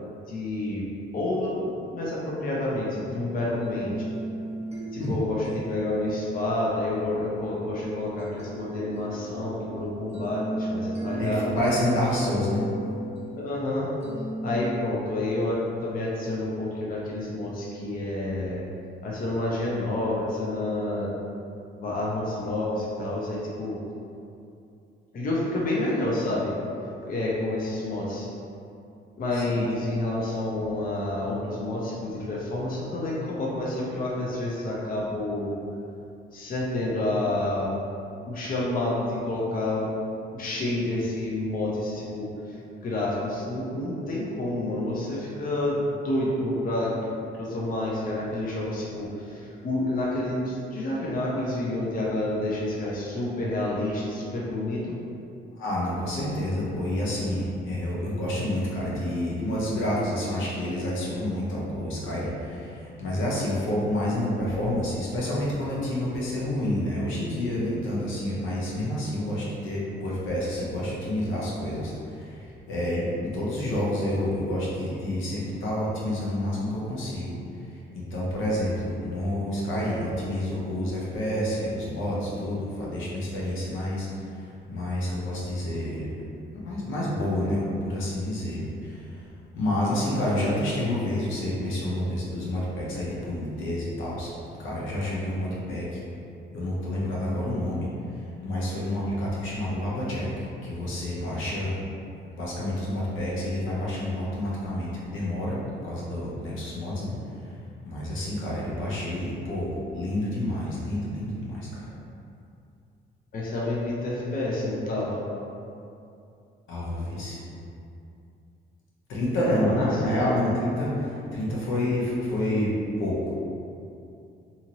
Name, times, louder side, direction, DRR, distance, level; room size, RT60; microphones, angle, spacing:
voice 1, 0.3-0.8 1.1-4.1 4.9-11.5 13.4-13.9 14.4-18.6 19.0-21.1 21.8-23.8 25.1-26.5 27.0-28.3 29.2-35.6 36.3-37.7 38.3-39.9 40.3-46.9 47.3-54.9 113.3-115.2 119.4-120.4, left 1 dB, 45° left, -5 dB, 0.6 m, -29 dB
sound 1, 3.6-14.7, right 1 dB, 30° right, 0.7 m, -36 dB
voice 2, 11.2-12.7 29.5-29.7 55.6-77.4 77.9-84.1 84.7-86.1 86.5-89.2 89.5-94.3 94.6-96.0 96.5-97.9 98.4-101.7 102.4-107.2 107.9-111.9 116.7-117.4 119.1-122.7 123.0-123.3, left 1 dB, 80° left, -6 dB, 0.8 m, -29 dB
2.8 x 2.5 x 2.9 m, 2.6 s
cardioid pair, 90°, 20 cm